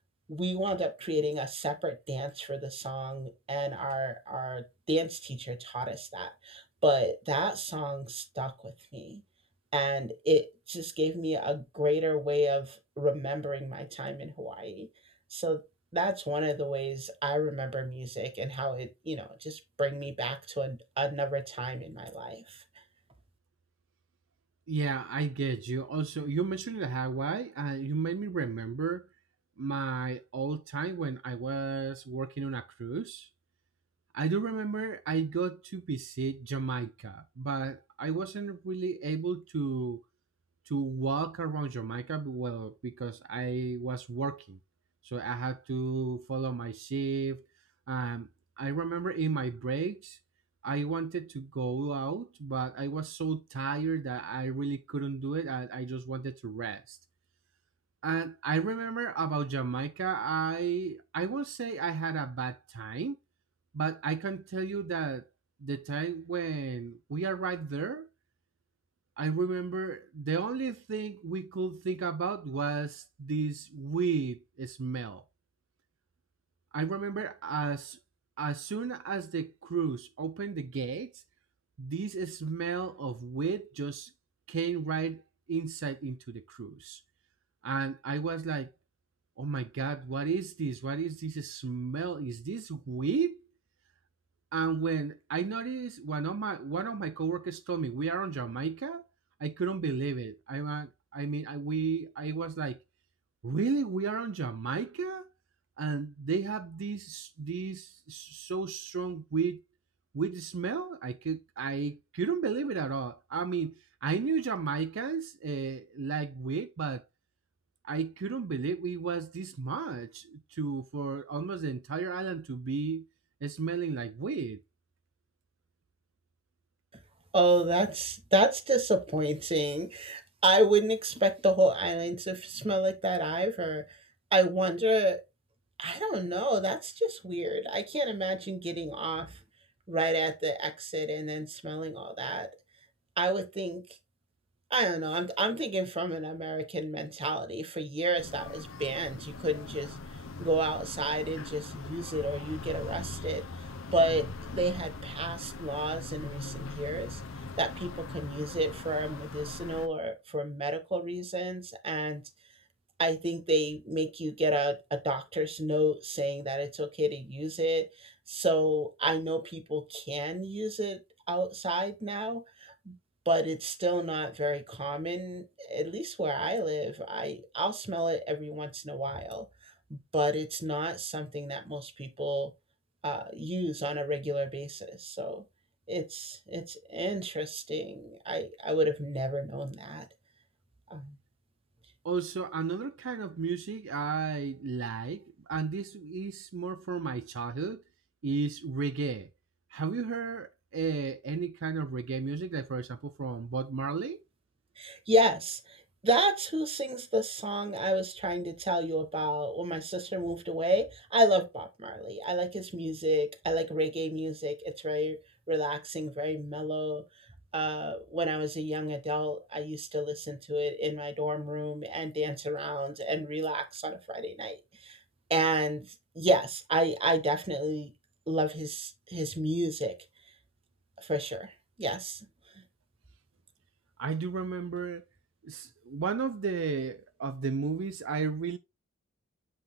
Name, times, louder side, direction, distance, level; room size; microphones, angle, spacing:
voice 1, 0.3-9.2 9.7-14.9 15.3-15.6 15.9-22.6 127.3-134.0 134.3-135.2 135.8-139.4 139.9-142.5 143.2-143.8 144.7-150.0 150.4-153.4 153.9-157.2 157.6-162.2 163.0-171.0 171.3-173.0 173.3-179.5 179.9-182.5 183.0-185.4 185.9-190.0 190.9-191.2 204.8-215.2 215.5-217.0 217.5-225.0 225.3-225.9 226.2-227.9 228.3-229.9 231.0-232.2, right 1 dB, 25° right, 0.8 m, -30 dB
voice 2, 24.7-29.1 29.6-33.3 34.1-40.0 40.7-44.6 45.0-47.5 47.9-48.3 48.6-50.2 50.6-57.0 58.0-63.2 63.7-65.2 65.6-68.1 69.2-75.2 76.7-78.0 78.4-81.2 81.8-84.1 84.5-85.2 85.5-87.0 87.6-88.7 89.4-93.4 94.5-99.0 99.4-102.8 103.4-105.3 105.8-109.6 110.1-117.0 117.8-123.1 123.4-124.6 192.0-197.8 198.2-199.3 199.7-204.2 234.0-235.0 235.4-238.6, right 5 dB, 65° right, 0.5 m, -33 dB
sound 1, 148.2-159.9, left 3 dB, 70° left, 0.7 m, -41 dB
7.6 x 3.9 x 3.4 m
head